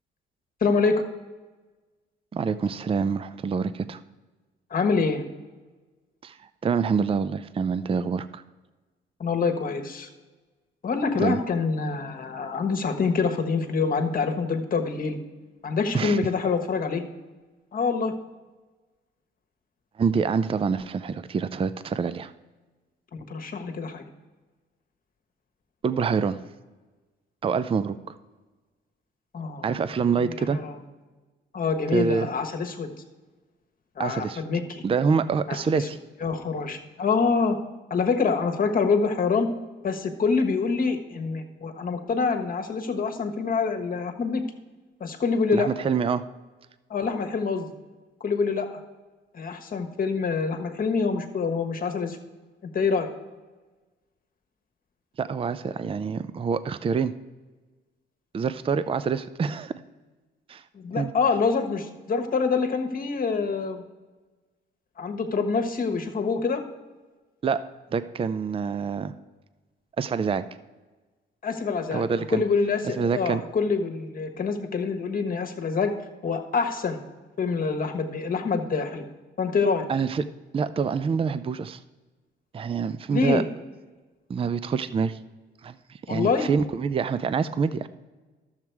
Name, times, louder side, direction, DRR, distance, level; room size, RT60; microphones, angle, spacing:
voice 1, 0.6-1.0 4.7-5.2 9.2-10.1 10.8-15.2 15.6-17.0 17.7-18.1 23.1-24.0 29.3-29.8 30.2-30.8 31.5-32.9 34.0-34.8 35.5-35.9 36.2-37.6 37.9-39.5 39.8-44.4 45.0-45.7 46.9-47.7 48.2-48.7 49.3-52.2 52.6-53.1 60.7-63.8 65.0-66.6 71.4-75.9 76.2-77.0 77.4-79.1 79.4-79.9 83.1-83.4 86.1-86.5, left 4 dB, 45° left, 5 dB, 1.3 m, -26 dB
voice 2, 2.3-4.0 6.2-6.4 6.6-8.4 11.2-11.4 15.9-16.2 20.0-22.3 25.8-26.4 27.4-28.1 29.6-30.6 31.9-32.3 34.0-34.4 34.8-36.0 45.5-46.2 55.2-57.1 58.3-59.7 60.5-60.6 61.0-61.1 67.4-67.6 67.9-69.1 70.0-70.4 71.9-72.4 73.0-73.4 79.9-80.2 80.5-81.8 82.5-83.4 84.3-85.2 85.6-87.9, right 5 dB, 30° right, 14 dB, 0.4 m, -26 dB
12.0 x 7.3 x 4.6 m, 1.3 s
cardioid pair, 90°, 20 cm